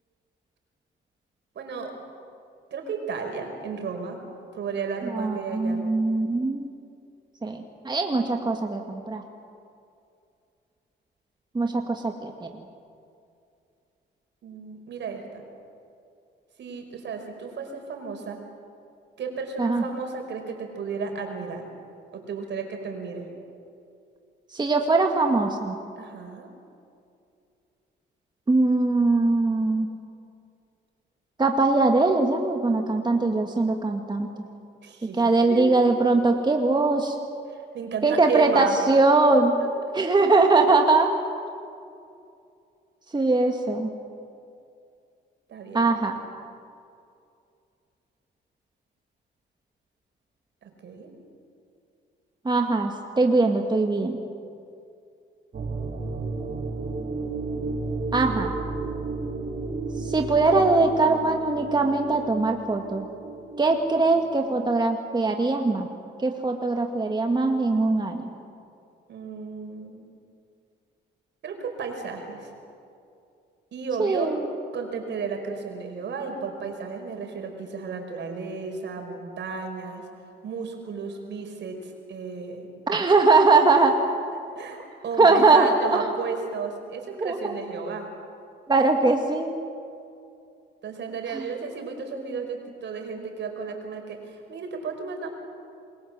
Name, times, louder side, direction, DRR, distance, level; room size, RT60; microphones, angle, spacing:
voice 1, 1.6-1.9 2.7-4.2 4.5-5.8 14.4-15.2 16.6-18.4 19.2-21.7 22.1-23.3 26.0-26.5 34.8-35.8 37.5-38.8 39.4-39.7 45.5-46.2 50.6-51.1 69.1-70.1 71.4-72.5 73.7-74.3 74.7-80.0 80.4-82.7 84.6-88.1 90.8-95.3, right 5 dB, 65° right, 3 dB, 5.2 m, -33 dB
voice 2, 5.1-6.7 7.4-9.2 11.5-12.5 19.6-19.8 24.5-25.7 28.5-30.0 31.4-34.3 35.0-37.2 38.0-39.6 39.9-41.1 43.1-43.9 45.7-46.1 52.5-54.2 58.1-58.5 60.0-63.0 63.6-65.9 66.2-68.3 74.0-74.5 82.9-83.9 85.2-86.1 87.2-87.6 88.7-89.6 91.3-91.4, right 3 dB, 20° right, 3 dB, 1.9 m, -21 dB
sound 1, 55.5-64.7, right 3 dB, 45° right, 2.8 m, -33 dB
28.0 x 21.5 x 7.6 m, 2.5 s
cardioid pair, 90°, 20 cm